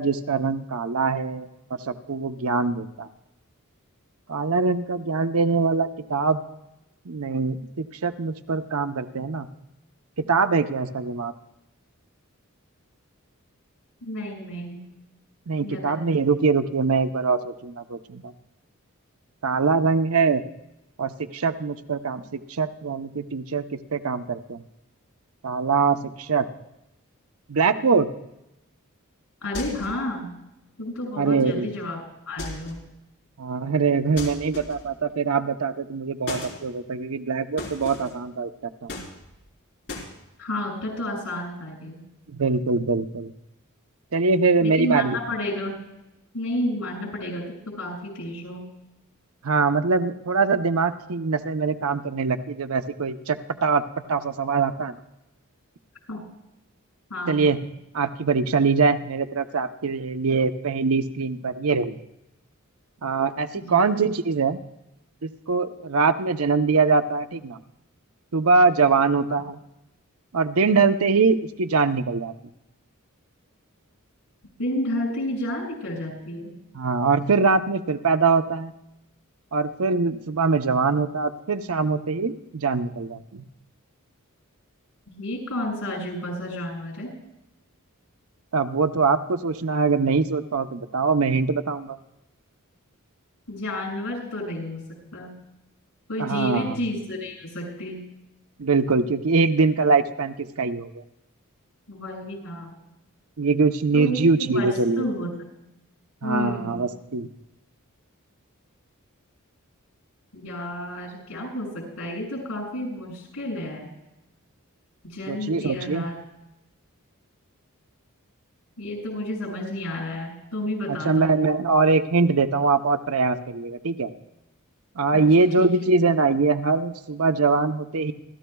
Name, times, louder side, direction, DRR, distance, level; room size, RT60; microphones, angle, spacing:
voice 1, 0.0-1.5 1.8-3.1 4.3-6.4 7.1-9.5 10.2-11.3 15.5-18.3 19.4-20.4 21.0-24.6 25.4-26.5 27.5-28.1 31.2-31.7 33.4-38.9 42.3-43.3 44.1-45.2 49.4-53.8 54.1-55.0 57.3-57.6 57.9-62.0 63.0-64.6 65.2-67.6 68.3-69.6 70.3-72.3 76.7-78.7 79.5-83.4 88.5-92.0 96.2-96.8 98.6-101.0 103.4-105.0 106.2-107.3 115.3-116.1 120.9-124.1 125.0-128.1, right 4 dB, 75° right, 9 dB, 0.7 m, -23 dB
voice 2, 14.0-14.8 15.6-16.0 29.4-30.3 30.8-32.0 32.3-32.8 40.4-42.0 44.6-45.8 46.3-47.4 47.8-48.6 56.1-56.2 57.1-57.6 63.6-63.8 74.6-76.5 85.1-87.1 93.5-94.8 95.1-95.3 96.1-98.0 101.9-102.7 103.9-104.2 104.5-104.7 105.0-105.3 106.2-106.8 110.3-113.9 115.0-116.1 118.8-121.3 125.1-125.2 125.6-125.7, left 1 dB, 80° left, 1 dB, 6.8 m, -31 dB
sound 1, 29.5-30.1 32.4-32.9 34.2-35.0 36.3-36.6 37.6-38.2 38.9-39.5 39.9-40.1, left 2 dB, 55° left, 3.9 m, -36 dB
29.0 x 13.5 x 2.3 m, 0.87 s
head